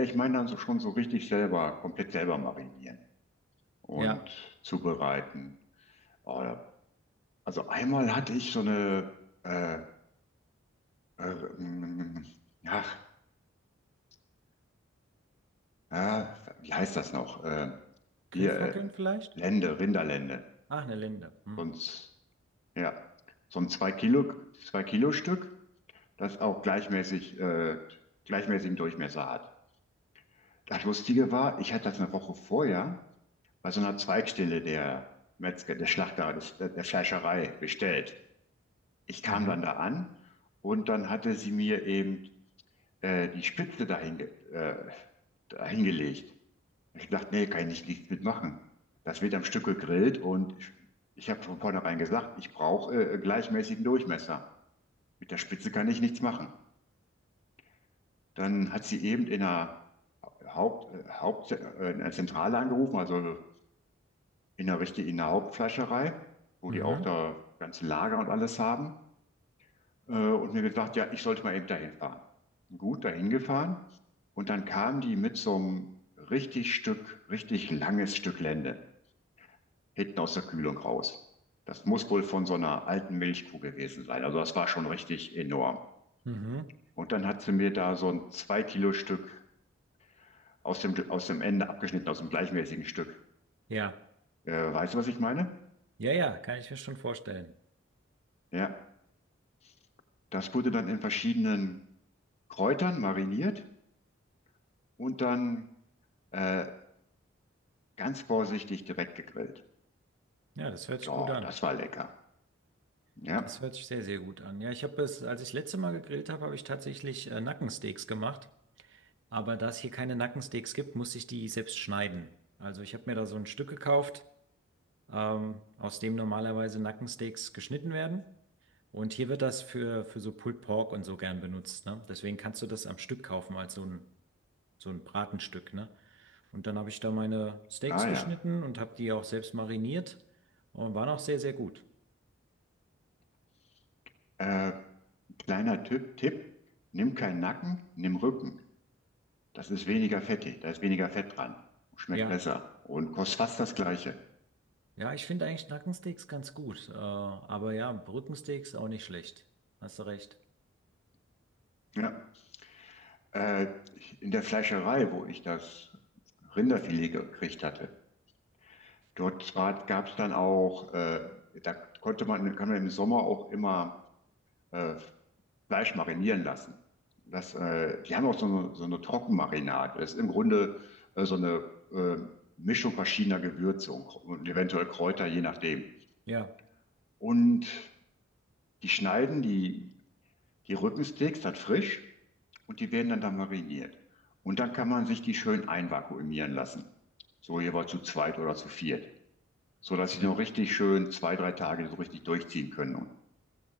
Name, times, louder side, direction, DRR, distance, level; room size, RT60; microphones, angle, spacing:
voice 1, 0.0-3.0 3.9-5.5 6.3-6.6 7.5-9.1 9.4-9.8 11.2-12.3 12.6-13.0 15.9-17.7 18.3-18.7 19.4-20.4 21.6-22.1 22.8-22.9 23.5-24.3 24.6-25.4 26.2-27.8 28.3-29.4 30.7-33.0 33.6-35.0 35.4-38.0 39.1-40.1 40.6-42.2 43.0-45.0 45.5-46.2 46.9-48.5 49.0-50.7 51.2-54.4 55.3-56.5 58.4-59.7 60.4-63.4 64.6-66.2 66.6-67.3 67.6-68.9 70.1-72.2 72.7-73.8 74.4-75.8 76.2-78.8 80.0-81.2 81.7-85.8 87.0-89.4 90.6-93.1 94.5-95.5 98.5-98.7 100.3-101.8 102.5-103.5 105.0-105.6 106.3-106.7 108.0-109.5 111.1-112.1 113.2-113.4 137.9-138.3 144.4-144.7 145.5-146.3 146.9-148.5 149.5-151.5 152.0-152.6 152.9-154.1 161.9-162.1 162.6-163.7 164.0-165.9 166.4-167.9 168.7-171.3 171.6-171.7 172.0-173.9 174.7-175.1 175.7-176.8 177.3-181.6 181.9-182.3 182.6-185.8 187.2-187.9 188.8-189.9 190.7-192.0 192.8-193.9 194.4-196.8 197.5-199.0 199.8-203.0, left 2 dB, 35° left, 6 dB, 1.1 m, -31 dB
voice 2, 18.3-19.3 20.7-21.7 39.3-39.6 66.7-67.1 86.2-86.7 93.7-93.9 96.0-97.5 110.6-111.5 113.5-118.4 119.3-122.3 122.6-124.2 125.1-128.2 128.9-134.0 134.8-135.9 136.2-140.2 140.7-141.8 152.1-152.4 155.0-159.3 159.8-160.3 186.3-186.5 200.2-200.3, right 3 dB, 70° right, 12 dB, 0.8 m, -35 dB
15.5 x 15.0 x 5.0 m, 0.73 s
head